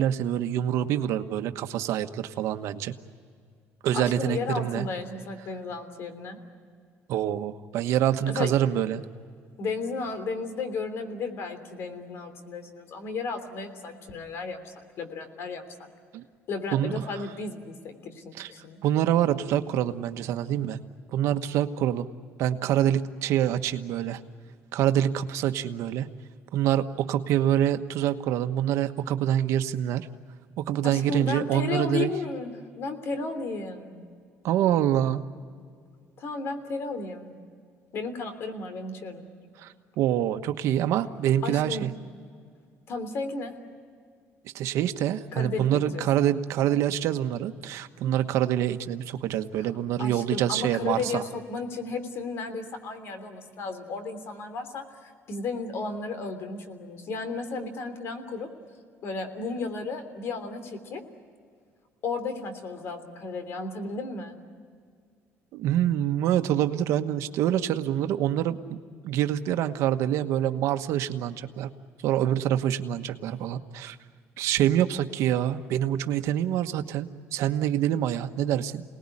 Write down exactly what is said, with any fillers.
Derse böyle yumruğu bir vurar böyle kafası ayrılır falan bence. Özel Aslında yer yeteneklerimle. altında yaşasak denizaltı yerine. Oo, ben yer altını Mesela kazarım böyle. denizin, al- denizde görünebilir belki denizin altında yaşıyoruz. Ama yer altında yaşasak, tüneller yapsak, labirentler yapsak. Labirentleri Bun, de sadece biz bilsek girişini çıkışını. bunlara var ya tuzak kuralım bence sana değil mi? Bunlara tuzak kuralım. Ben kara delik şeyi açayım böyle. Kara delik kapısı açayım böyle. Bunlar o kapıya böyle tuzak kuralım. Bunlara o kapıdan girsinler. O kapıdan Aşkım girince ben peri onları direkt olayım. Ben peri olayım. Allah Allah. Tamam ben peri olayım. Benim kanatlarım var ben uçuyorum. Oo çok iyi ama benimki daha şey. Aşkım. Tamam seninki ne? İşte şey işte Kara hani delik mi bunları kara, açacağız? de, kara deliğe açacağız bunları. Bunları kara deliğe içine bir sokacağız böyle. Bunları Aşkım yollayacağız ama şeye kara deliğe Mars'a. sokman için hepsinin neredeyse aynı yerde olması lazım. Orada insanlar varsa bizden olanları öldürmüş oluyoruz. Yani mesela bir tane plan kurup böyle mumyaları bir alana çekip oradayken açmamız lazım kara deliği. Anlatabildim mi? Hmm, evet olabilir aynen işte öyle açarız onları. Onları girdikleri an kara deliğe böyle Mars'a ışınlanacaklar. Sonra öbür tarafa ışınlanacaklar falan. Biz şey mi yapsak ki ya? Benim uçma yeteneğim var zaten. Seninle gidelim Ay'a. Ne dersin?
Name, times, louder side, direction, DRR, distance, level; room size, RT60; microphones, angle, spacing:
voice 1, 0.0-2.9 3.8-4.9 7.1-9.0 16.1-16.2 16.7-17.0 18.4-18.5 18.8-20.8 21.1-22.1 22.4-24.2 24.7-26.1 26.5-30.0 30.6-32.1 34.4-35.2 39.6-41.9 44.5-51.2 65.5-68.6 69.0-71.7 72.0-74.0 74.4-78.8, right 11 dB, 75° right, 9 dB, 1.3 m, -26 dB
voice 2, 3.9-6.4 8.3-8.5 9.6-15.9 16.5-18.8 30.8-34.1 36.2-37.4 37.9-39.3 41.4-41.9 42.9-43.5 45.3-46.3 50.0-58.5 59.0-61.0 62.0-64.4, left 3 dB, 60° left, 9 dB, 3.2 m, -34 dB
28.0 x 19.5 x 9.9 m, 2.1 s
cardioid pair, 130°, 5 cm